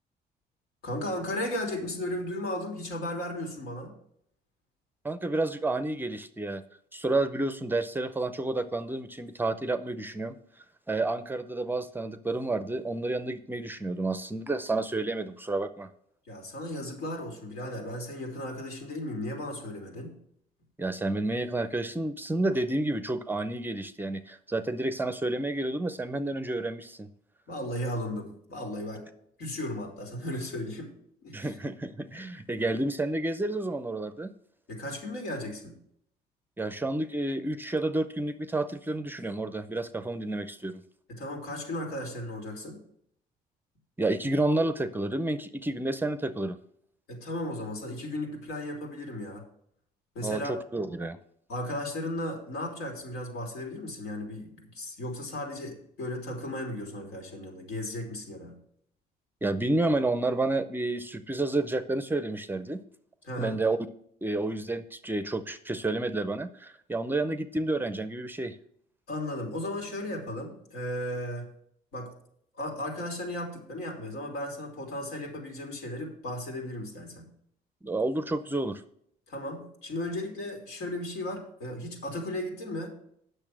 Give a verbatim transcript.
Kanka Ankara'ya gelecek misin? Öyle bir duyum aldım. Hiç haber vermiyorsun bana. Kanka birazcık ani gelişti ya. Şu sıralar biliyorsun derslere falan çok odaklandığım için bir tatil yapmayı düşünüyorum. Ee, Ankara'da da bazı tanıdıklarım vardı. Onların yanına gitmeyi düşünüyordum aslında da sana söyleyemedim, kusura bakma. Ya sana yazıklar olsun birader. Ben senin yakın arkadaşın değil miyim? Niye bana söylemedin? Ya sen benim en yakın arkadaşımsın da dediğim gibi çok ani gelişti yani. Zaten direkt sana söylemeye geliyordum da sen benden önce öğrenmişsin. Vallahi alındım. Vallahi bak küsüyorum hatta sana öyle söyleyeyim. Ya geldiğimi seninle gezeriz o zaman oralarda. E kaç günde geleceksin? Ya şu anlık üç ya da dört günlük bir tatil planı düşünüyorum orada. Biraz kafamı dinlemek istiyorum. E tamam kaç gün arkadaşların olacaksın? Ya iki gün onlarla takılırım, iki, iki günde seninle takılırım. E tamam o zaman sana iki günlük bir plan yapabilirim ya. Aa, çok Mesela güzel olur ya. arkadaşlarınla ne yapacaksın biraz bahsedebilir misin? Yani bir yoksa sadece böyle takılmaya mı gidiyorsun arkadaşların yanında? Gezecek misin ya da? Ya bilmiyorum, hani onlar bana bir sürpriz hazırlayacaklarını söylemişlerdi. Hı Ben de hı. o, e, o yüzden e, çok bir şey söylemediler bana. Ya onların yanına gittiğimde öğreneceğim gibi bir şey. Anladım. O zaman şöyle yapalım. Ee, bak a- arkadaşların yaptıklarını yapmıyoruz ama ben sana potansiyel yapabileceğimiz şeyleri bahsedebilirim istersen. Olur, çok güzel olur. Tamam. Şimdi öncelikle şöyle bir şey var. Ee, hiç Ataküle'ye gittin mi?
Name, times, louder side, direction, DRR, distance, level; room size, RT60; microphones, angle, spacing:
voice 1, 0.8-3.9 16.3-20.2 27.5-29.1 29.4-30.9 31.2-31.6 34.7-35.8 41.1-42.8 47.1-49.5 50.1-50.5 51.5-58.6 63.2-63.6 69.1-71.5 71.9-72.1 72.5-77.3 79.3-82.9, left 1 dB, 80° left, 2 dB, 3.1 m, -35 dB
voice 2, 5.0-6.6 6.9-10.4 10.9-15.9 20.8-27.1 31.3-34.3 36.6-40.8 44.0-46.6 50.2-51.2 59.4-62.8 63.4-63.8 64.2-68.6 77.8-78.8, right 2 dB, 10° right, 11 dB, 0.6 m, -30 dB
8.8 x 6.6 x 6.1 m, 0.69 s
cardioid pair, 110°, 17 cm